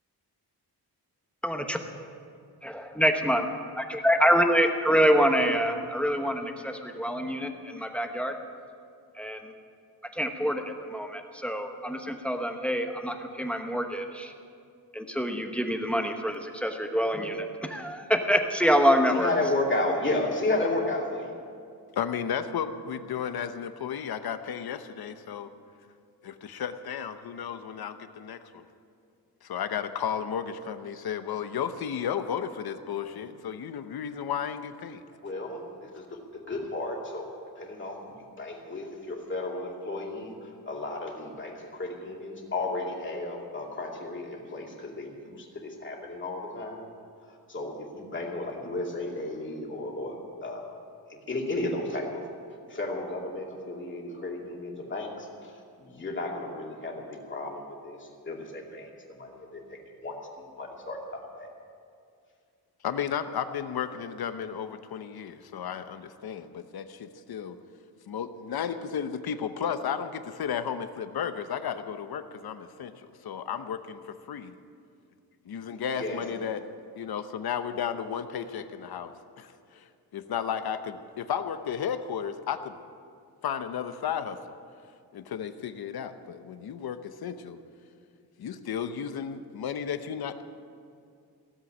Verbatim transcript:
I want to try next month. Actually, I really, I really want a, uh, I really want an accessory dwelling unit in my backyard, and I can't afford it at the moment. So I'm just going to tell them, hey, I'm not going to pay my mortgage until you give me the money for this accessory dwelling unit. See how long that works. See how that work out. Yeah, see how that work out for you. I mean, that's what we're doing as an employee. I got paid yesterday, so if the shut's down, who knows when I'll get the next one. So I got to call the mortgage company and say, well, your C E O voted for this bullshit, so you the reason why I ain't get paid. Well, this is the, the good part. So depending on who you bank with, if you're a federal employee, a lot of the banks and credit unions already have uh, criteria in place because they're used to this happening all the time. So if you bank with like U S A A or, or uh, any, any of those type of federal government affiliated credit unions or banks, you're not going to really have a big problem with this. They'll just advance the money and then take it once the money starts coming back. I mean, I've, I've been working in the government over twenty years, so I understand, but that shit still, ninety percent of the people, plus I don't get to sit at home and flip burgers. I got to go to work because I'm essential. So I'm working for free using gas yes. money that, you know, so now we're down to one paycheck in the house. It's not like I could, if I worked at headquarters, I could find another side hustle until they figure it out. But when you work essential, you still using money that you're not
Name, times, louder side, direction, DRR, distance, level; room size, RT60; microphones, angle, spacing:
voice 1, 1.4-1.8 2.6-3.4 3.8-8.3 9.1-9.5 10.1-14.3 14.9-19.3, equal, 5° left, 4 dB, 1.0 m, -26 dB
voice 2, 19.1-21.3 33.2-33.3 35.2-36.0 36.3-46.8 47.3-50.6 51.1-52.3 52.7-55.5 55.8-61.5 75.9-76.2, left 2 dB, 30° left, -1 dB, 2.5 m, -33 dB
voice 3, 22.0-25.5 26.2-28.6 29.4-35.0 62.8-67.6 68.1-72.9 73.2-74.6 75.4-76.6 77.0-79.9 80.1-82.8 83.4-84.4 85.1-87.6 88.4-90.4, left 8 dB, 70° left, 9 dB, 1.0 m, -33 dB
17.0 x 7.9 x 9.9 m, 2.4 s
wide cardioid pair, 150°, 39 cm